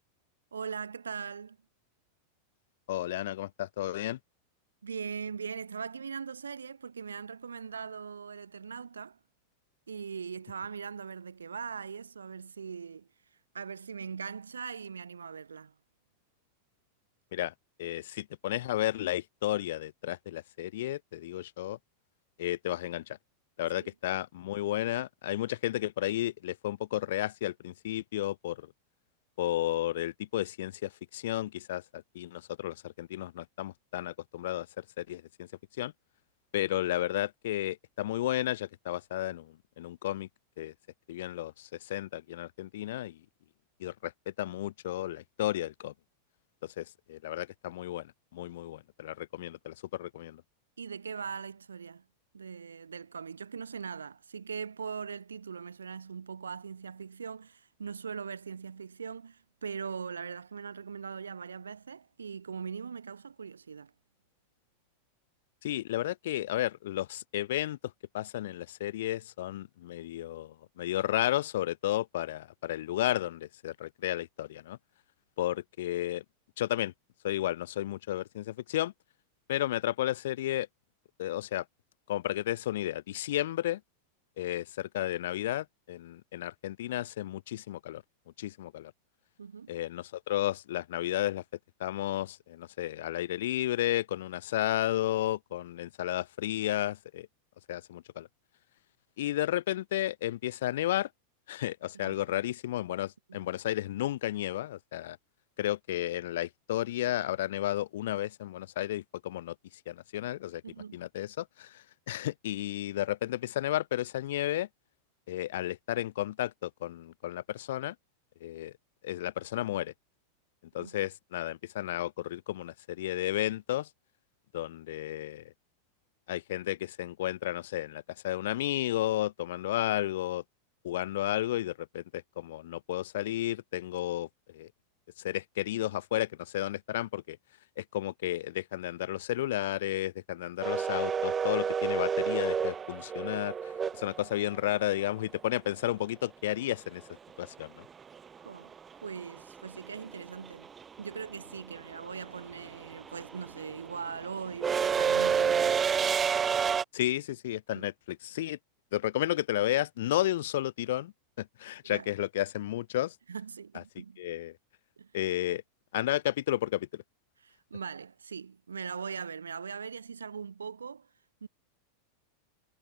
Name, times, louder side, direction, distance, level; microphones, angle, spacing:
voice 1, 0.5-1.6 4.8-9.2 9.9-13.1 13.5-15.7 23.8-23.9 50.8-52.1 52.3-63.9 89.4-89.8 101.9-102.2 103.3-103.4 110.6-111.0 120.8-121.0 148.4-148.7 149.0-150.7 151.0-155.9 157.7-157.8 161.8-162.1 163.3-164.3 165.0-165.1 167.4-171.1 171.4-171.5, right 6 dB, 70° right, 0.5 m, -40 dB
voice 2, 2.9-4.2 17.3-17.5 17.8-21.8 22.4-23.2 23.6-28.7 29.4-35.5 35.8-35.9 36.5-40.3 40.6-40.7 41.1-43.2 43.8-45.9 46.6-50.4 65.6-67.8 68.1-74.8 75.4-76.2 76.6-76.9 77.2-78.9 79.5-80.7 81.2-81.6 82.1-83.8 84.4-88.0 88.4-88.9 89.7-91.4 91.8-97.3 97.7-98.3 99.2-101.1 101.5-105.2 105.6-109.5 109.9-110.6 110.9-114.7 115.3-117.9 118.4-118.7 119.0-119.9 120.7-123.9 124.5-125.5 126.3-130.4 130.8-134.3 134.5-134.7 135.2-137.4 137.8-147.0 147.4-147.9 156.9-158.6 158.9-163.2 163.7-163.8 164.2-164.6 165.1-165.6 165.9-167.0, left 14 dB, 55° left, 0.7 m, -32 dB
sound 1, 140.6-144.7 147.1-147.2 148.5-148.8 149.1-156.8, right 7 dB, 20° right, 0.5 m, -29 dB
figure-of-eight pair, 90°, 0 cm